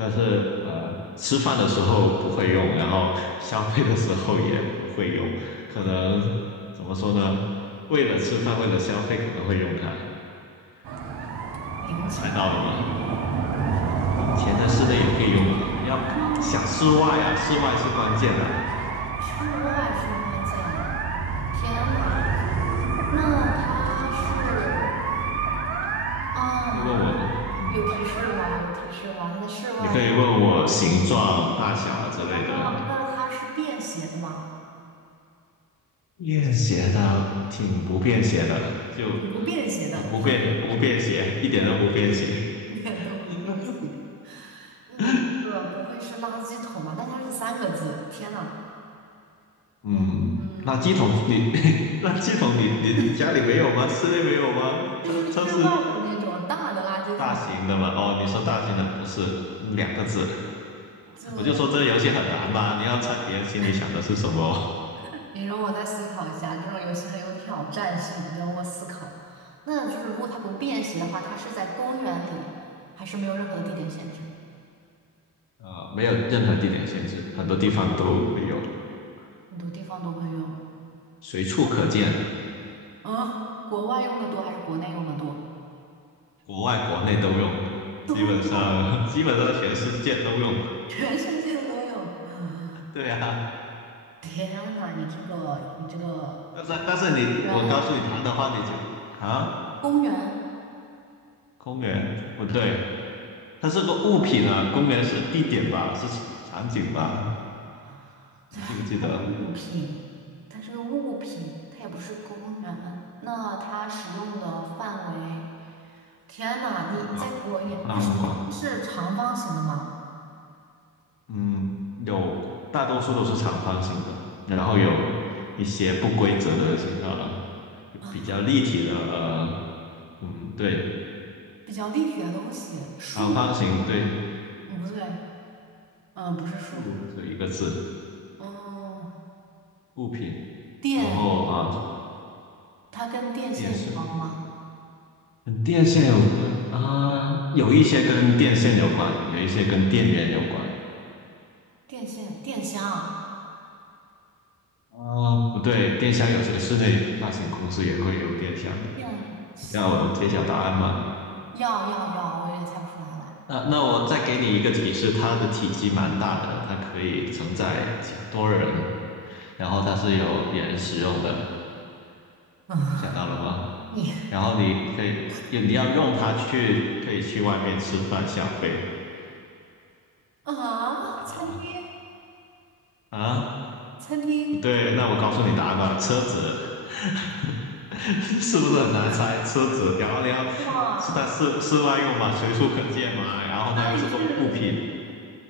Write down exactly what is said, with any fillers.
但是呃，吃饭的时候不会用，然后消费的时候也不会用，可能怎么说呢？为了吃饭，为了消费，可能会用它。猜到了吗？以前的室内也可以用，要想室外啊，室外是关键的。室外是关键的，天哪！那它是……啊，问我有提示吗？有提示吗？它的室外。你可以问我形状、大小之类的。那那它是便携的吗？便携的，挺不便携的，就不便携的，不便不便携，一点都不便携。一点都不便携。那个不会是垃圾桶吧？但它是三个字，天哪！嗯，垃圾桶你垃圾桶你你你家里没有吗？室内没有吗？就是超市那种大的垃圾桶。大型的嘛？哦，你说大型的不是两个字，我就说这个游戏很难嘛，你要猜别人心里想的是什么。你容我再思考一下，这种游戏很有挑战性，你让我思考。那就是如果它不便携的话，它是在公园里，还是没有任何的地点限制？呃，没有任何地点限制，很多地方都会有。很多地方都会有。随处可见。嗯，国外用的多还是国内用的多？国外、国内都用，基本上基本上全世界都用。全世界都用。对啊。天哪，你这个，你这个……但是但是你，我告诉你答的话，你就啊？公园。公园不对，它是个物品啊，公园是地点吧，是场景吧？你记不记得？物品，它是个物品，它也不是公园，那它使用的范围……天哪，你再给我一点，它是长方形的吗？嗯，有。大多数都是长方形的，然后有一些不规则的形状，比较立体的，呃，嗯，对。比较立体的东西。长方形，对。嗯，不对。嗯，不是树。就一个字。嗯。物品。电。然后啊。它跟电线有关吗？跟电线有关啊，有一些跟电线有关，有一些跟电源有关。电线、电箱啊？啊，不对，电箱有些室内大型公司也会有电箱。要我揭晓答案吗？要要要，我也猜不出来了。那那我再给你一个提示，它的体积蛮大的，它可以承载挺多人，然后它是有人使用的。想到了吗？然后你可以，你要用它去，可以去外面吃饭消费。啊，餐厅。啊？餐厅？对，那我告诉你答案吧，车子，是不是很难猜？车子，然后你要是在室室外用嘛，随处可见嘛，然后它又是个物品。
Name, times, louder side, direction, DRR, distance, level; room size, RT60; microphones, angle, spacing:
voice 1, 0.0-6.3 6.8-7.4 7.9-10.1 12.1-12.8 14.1-16.2 16.4-18.6 22.0-22.3 26.7-27.8 29.8-32.7 36.2-39.2 40.1-42.4 42.9-43.1 43.5-43.8 45.0-45.3 49.8-50.3 50.6-55.7 57.2-60.4 61.2-64.7 75.6-78.7 81.2-82.2 86.5-87.6 88.1-90.7 92.9-93.4 96.5-98.8 99.1-99.5 101.7-102.1 102.4-102.8 103.6-107.3 108.6-109.3 117.2-117.3 117.8-118.4 121.3-121.7 122.0-122.4 122.7-124.2 124.5-127.4 128.1-129.5 130.2-130.9 133.1-134.2 136.7-137.8 140.0-140.4 141.0-141.8 143.6-144.0 145.5-150.7 154.9-158.9 159.7-160.9 163.5-168.9 169.3-171.4 173.0-173.6 174.3-175.2 175.5-178.8 181.3-181.6 183.1-183.4 184.6-187.6 187.9-190.7 191.0-194.7, left 4 dB, 75° left, 2 dB, 1.0 m, -23 dB
voice 2, 5.8-6.2 11.8-12.4 16.1-16.7 19.2-20.9 21.5-22.2 23.1-24.9 26.3-26.9 27.7-30.0 32.2-34.5 39.2-40.3 42.3-44.0 44.2-48.5 49.9-50.1 50.4-50.9 53.0-53.1 55.0-57.4 61.1-61.6 63.6-63.7 65.1-72.5 73.0-74.3 79.5-80.6 83.0-83.4 83.7-85.4 88.1-88.7 90.9-92.9 94.2-96.4 97.4-97.8 99.8-100.4 107.8-108.1 108.5-110.0 110.5-115.4 116.3-118.1 118.5-119.9 128.0-128.4 131.7-133.4 134.7-135.2 136.2-136.9 138.4-139.1 140.8-141.3 142.9-144.4 151.9-153.1 159.0-160.0 160.4-160.5 161.5-163.3 172.7-173.2 173.9-174.3 175.3-175.4 180.4-181.9 184.0-184.5 189.1-189.2 190.6-191.2 193.7-194.6, right 4 dB, 70° right, 1 dB, 1.2 m, -30 dB
house alarm, 10.9-28.6, right 5 dB, 90° right, 0.8 m, -27 dB
14.5 x 7.1 x 3.7 m, 2.5 s
cardioid pair, 65°, 37 cm